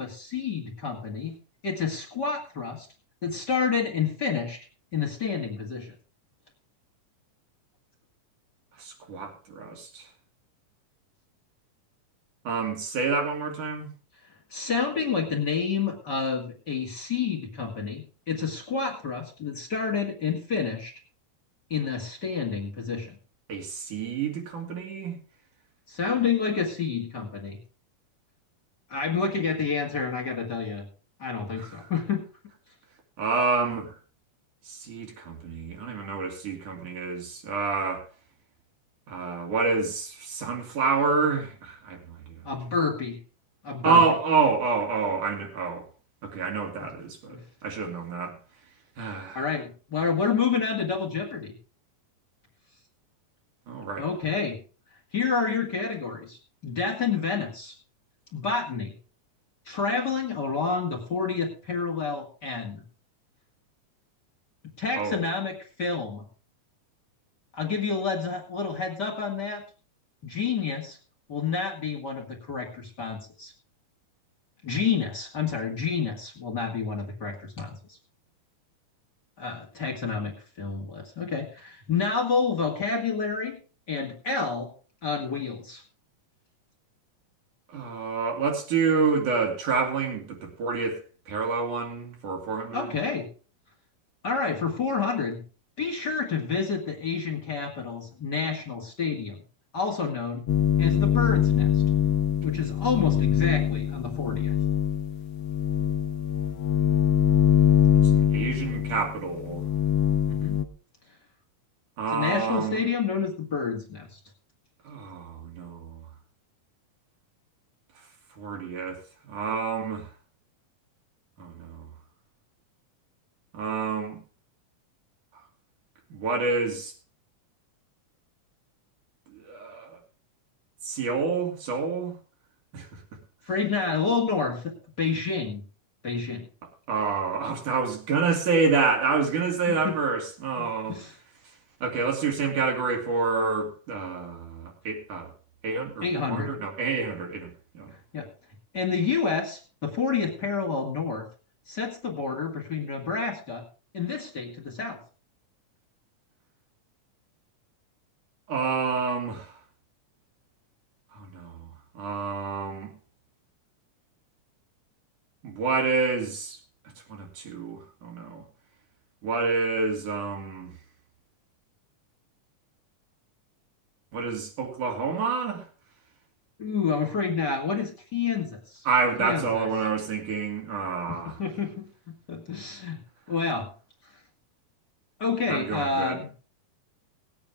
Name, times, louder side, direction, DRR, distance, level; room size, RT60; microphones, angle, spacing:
voice 1, 0.0-1.3 1.6-2.9 3.2-4.6 4.9-5.9 14.5-20.9 21.7-23.2 25.9-27.6 28.9-30.9 31.2-32.2 42.4-43.2 43.6-44.0 47.3-47.4 49.1-51.5 54.0-54.6 55.1-57.7 58.3-58.9 59.7-62.8 64.8-66.3 67.5-69.6 70.2-71.0 71.3-73.5 74.6-77.8 79.4-83.6 83.9-84.7 85.0-85.8 92.7-93.3 94.2-95.4 95.8-99.4 99.7-100.4 100.8-101.8 102.4-104.5 110.3-110.6 112.1-114.2 133.5-135.6 136.0-136.5 139.7-140.0 140.6-141.1 146.0-146.6 148.1-148.3 148.7-151.3 151.7-153.6 153.9-155.0 176.6-178.9 179.2-179.7 181.1-183.0 183.3-183.7 185.2-186.3, left 5 dB, 35° left, 0 dB, 2.3 m, -29 dB
voice 2, 8.8-10.1 12.5-13.9 23.5-25.2 31.6-31.7 33.2-33.9 34.7-38.0 39.1-42.4 43.8-45.8 46.2-47.4 47.6-48.4 49.0-49.4 53.7-54.1 64.9-65.2 87.7-93.0 108.0-109.6 112.0-112.8 114.9-116.0 118.4-119.0 119.2-120.1 121.4-121.9 123.5-124.2 126.1-126.9 129.3-130.0 130.9-132.2 132.7-132.9 136.9-141.0 141.8-145.3 145.6-147.9 158.5-159.5 161.1-162.9 165.4-166.6 167.1-168.4 169.2-170.7 174.1-175.6 178.9-181.4 185.5-186.2, right 4 dB, 70° right, 1 dB, 4.0 m, -28 dB
sound 1, 100.5-110.6, left 9 dB, 60° left, 1.5 m, -23 dB
19.0 x 8.8 x 3.5 m, 0.36 s
omnidirectional pair, 3.6 m